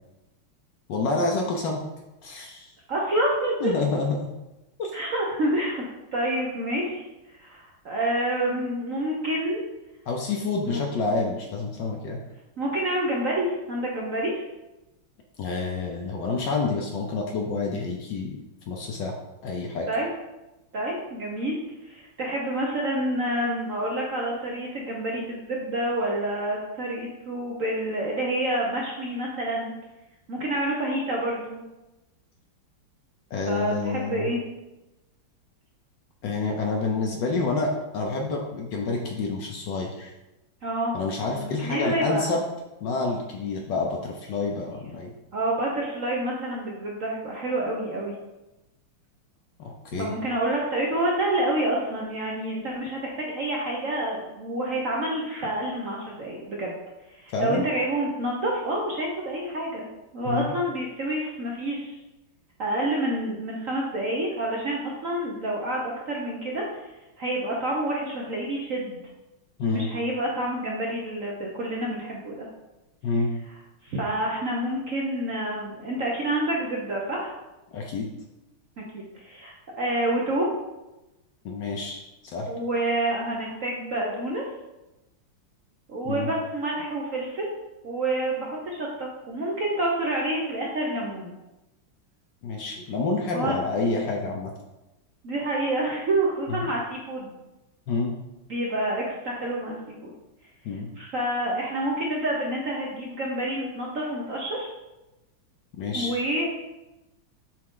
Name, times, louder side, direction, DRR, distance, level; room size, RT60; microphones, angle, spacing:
voice 1, 0.9-1.8 2.2-2.7 3.6-4.3 4.8-4.9 10.1-12.2 15.4-18.4 18.7-19.2 19.4-19.9 33.3-34.3 36.2-40.1 40.9-42.4 42.8-45.1 49.6-50.1 57.3-57.6 60.2-60.5 69.6-69.9 73.0-73.3 77.7-78.1 81.4-82.0 82.2-82.5 86.0-86.3 92.4-94.5 96.5-96.6 97.9-98.2 100.6-100.9 105.8-106.1, left 3 dB, 65° left, 1 dB, 1.2 m, -28 dB
voice 2, 2.9-3.7 4.9-5.8 6.1-7.0 7.4-9.6 10.6-10.8 12.6-14.4 19.9-20.1 20.7-29.7 30.3-31.6 33.5-34.4 40.6-40.9 41.3-42.2 45.3-48.1 50.0-56.8 57.1-59.8 60.1-62.0 62.6-66.8 67.2-69.0 69.6-72.5 73.8-77.3 78.9-80.5 82.4-84.4 85.9-87.5 87.8-91.3 93.3-93.5 95.2-97.4 98.5-99.8 100.0-100.1 101.0-104.7 105.9-106.4, right 1 dB, 60° right, -3 dB, 0.9 m, -28 dB
7.6 x 3.6 x 3.7 m, 1.0 s
omnidirectional pair, 2.4 m